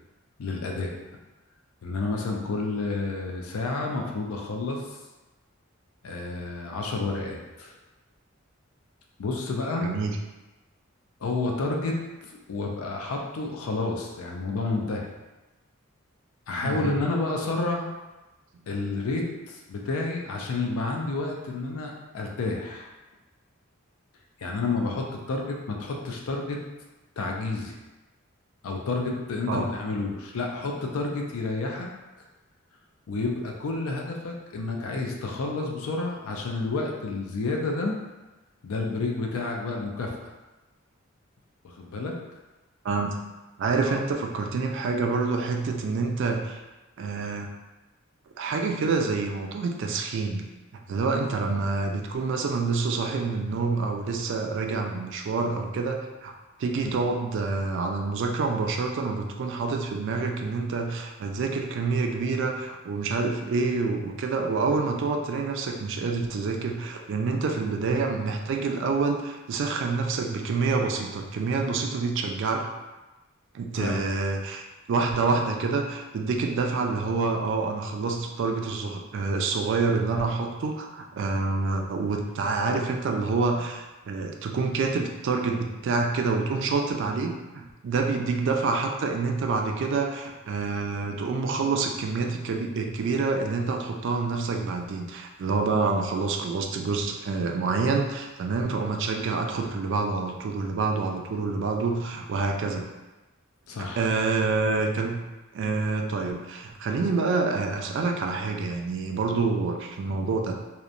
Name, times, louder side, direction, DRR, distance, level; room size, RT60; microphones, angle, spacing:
voice 1, 0.4-0.9 1.8-5.0 6.0-7.7 9.2-9.9 11.2-12.0 12.2-15.1 16.5-17.9 18.7-22.9 24.4-26.6 27.2-27.7 28.6-31.9 33.1-38.0 38.6-40.3 41.6-42.1 43.8-44.0 56.9-57.1 73.7-74.1 103.7-104.1, left 3 dB, 85° left, 1 dB, 0.4 m, -30 dB
voice 2, 9.8-10.2 16.6-17.0 29.5-29.7 42.8-43.2 43.6-46.6 47.0-47.5 48.4-50.4 50.7-56.3 56.6-72.7 73.5-102.9 104.0-105.2 105.5-110.5, right 4 dB, 60° right, 3 dB, 0.3 m, -27 dB
2.8 x 2.1 x 2.5 m, 1.1 s
head